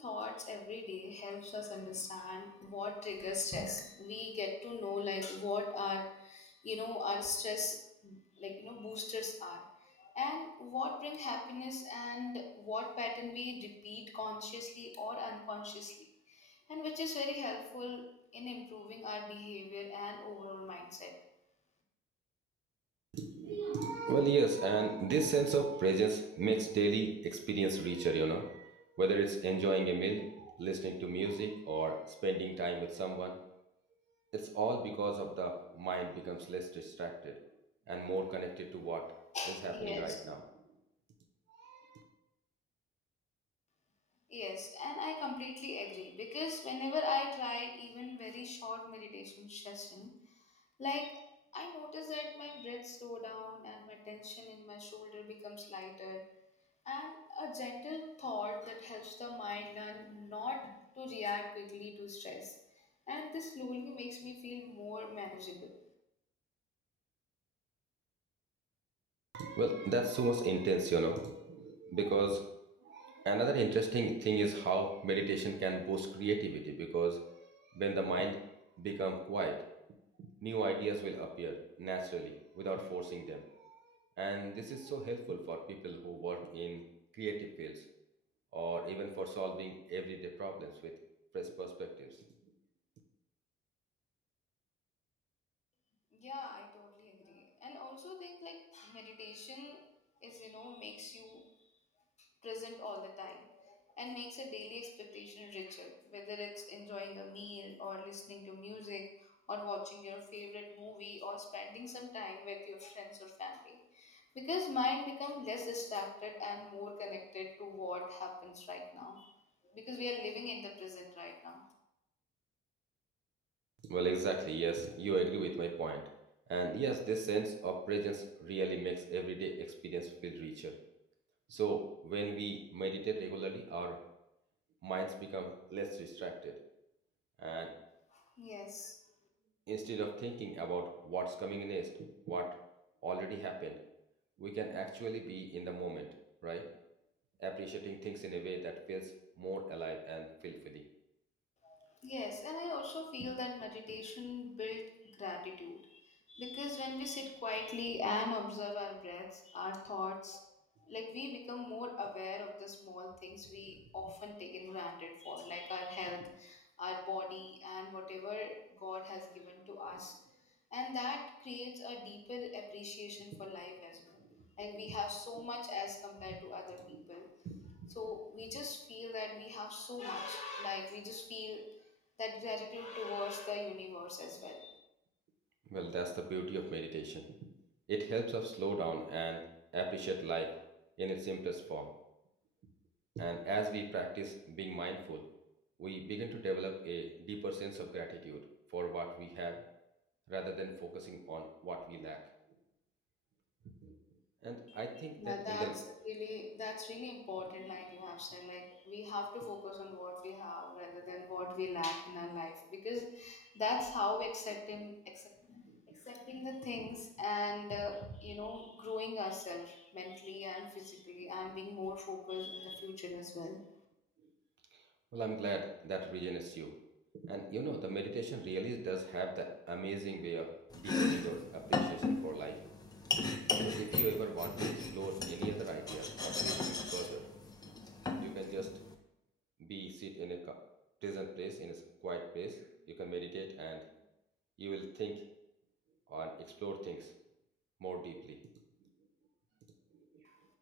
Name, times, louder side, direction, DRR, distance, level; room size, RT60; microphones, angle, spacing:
voice 1, 0.0-7.8 8.0-18.0 18.3-21.1 39.3-40.2 44.3-50.1 50.8-51.2 51.5-56.3 56.8-62.5 63.1-65.7 96.1-99.8 100.2-101.4 102.4-119.3 119.6-121.6 138.1-139.0 151.6-160.5 160.9-170.1 170.7-174.2 174.6-177.3 177.9-181.6 182.2-184.7 204.7-204.8 205.2-205.7 206.0-215.6 216.0-223.6, left 3 dB, 35° left, 1 dB, 1.3 m, -41 dB
voice 2, 23.1-33.4 34.3-37.4 37.9-39.2 39.5-40.4 41.5-42.0 69.3-72.4 72.8-78.4 78.8-79.6 80.2-86.9 87.1-87.8 88.5-90.9 91.3-92.2 123.8-126.1 126.5-130.8 131.5-134.0 134.8-136.6 137.4-137.7 139.7-142.6 143.0-143.8 144.4-146.1 146.4-146.7 147.4-150.8 169.9-170.0 174.2-174.3 176.8-177.0 177.4-177.9 185.7-187.3 187.9-190.6 191.0-191.9 193.2-195.3 195.8-198.4 198.7-199.6 200.3-202.2 203.8-204.0 204.4-205.7 215.7-215.8 216.7-216.8 221.2-221.3 224.7-224.8 225.1-226.8 227.2-232.6 233.6-237.3 237.6-237.7 238.2-238.8 239.6-240.6 241.0-242.6 242.9-243.9 244.6-245.1 246.1-247.1 247.8-248.4 250.1-250.2, right 4 dB, 65° right, 5 dB, 1.0 m, -37 dB
Domestic sounds home sounds, 230.7-238.9, left 3 dB, 20° left, 0.9 m, -37 dB
4.9 x 4.8 x 4.8 m, 0.84 s
cardioid pair, 90°, 20 cm